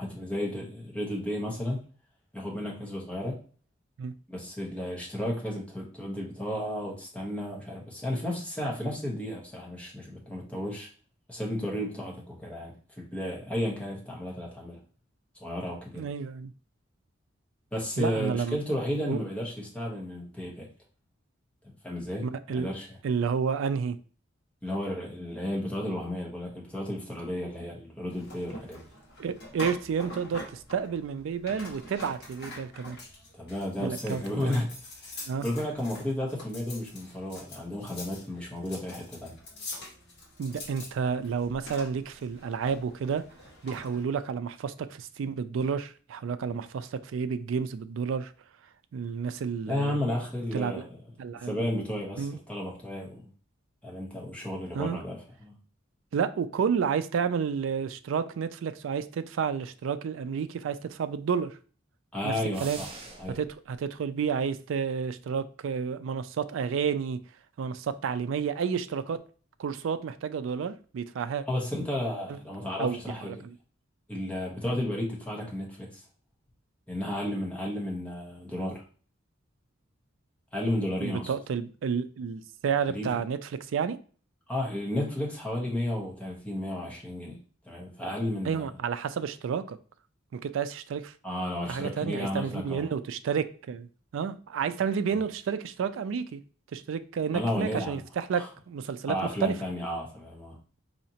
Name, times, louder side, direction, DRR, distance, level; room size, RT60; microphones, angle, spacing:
voice 1, 0.0-1.8 2.3-3.4 4.3-10.9 11.3-14.8 15.4-16.1 17.7-20.7 21.8-22.9 24.6-28.9 33.3-34.8 35.4-39.4 49.6-51.0 51.3-53.3 53.8-55.6 62.1-62.9 63.2-63.4 71.5-73.3 74.1-76.0 76.9-78.8 80.5-81.3 82.9-83.2 84.5-87.4 87.6-88.7 91.2-92.9 95.1-95.2 97.3-98.0 98.3-98.5 99.1-100.6, left 1 dB, 5° left, -2 dB, 1.0 m, -33 dB
voice 2, 16.0-16.5 18.0-18.6 19.1-19.2 22.2-22.7 23.0-24.0 29.2-33.0 33.8-34.5 35.3-35.5 40.4-43.2 43.6-48.3 48.9-50.0 50.5-50.8 51.2-51.7 52.2-52.4 54.7-55.0 56.1-61.6 62.2-62.3 62.6-62.8 63.3-67.2 67.6-69.2 69.6-71.4 72.8-73.0 73.2-73.4 81.0-83.4 83.7-84.0 88.5-89.8 90.3-91.1 91.7-93.9 94.1-96.4 96.7-99.6, right 6 dB, 75° right, 12 dB, 0.3 m, -30 dB
sound 1, 28.1-44.0, left 1 dB, 55° left, 1.3 m, -45 dB
sound 2, 62.5-63.5, right 3 dB, 30° right, 0.6 m, -43 dB
4.2 x 2.8 x 2.8 m, 0.40 s
head